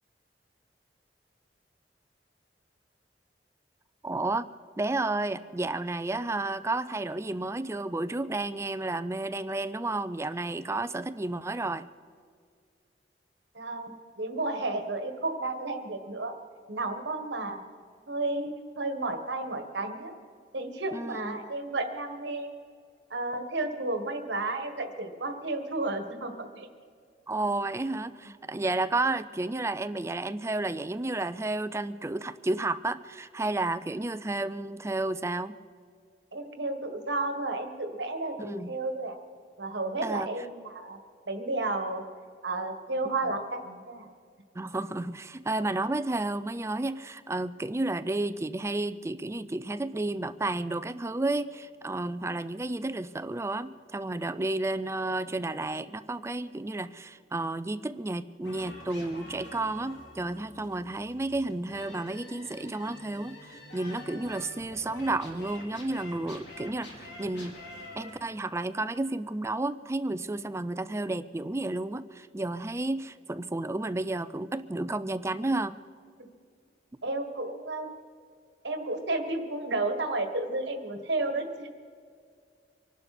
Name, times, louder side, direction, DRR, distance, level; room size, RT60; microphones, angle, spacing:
voice 1, 4.0-4.5 4.8-11.9 20.9-21.4 27.3-35.6 38.4-38.7 40.0-40.3 44.5-67.6 68.0-75.8, right 2 dB, 15° right, 14 dB, 0.4 m, -32 dB
voice 2, 13.5-16.3 16.7-17.6 18.1-18.5 18.8-20.1 20.5-22.5 23.1-26.7 36.3-39.2 39.6-41.0 41.3-42.0 42.4-44.1 77.0-77.9 78.6-81.7, right 2 dB, 85° right, 6 dB, 1.6 m, -32 dB
sound 1, 58.4-68.1, left 1 dB, 85° left, 3.5 m, -47 dB
26.0 x 12.0 x 4.3 m, 2.1 s
head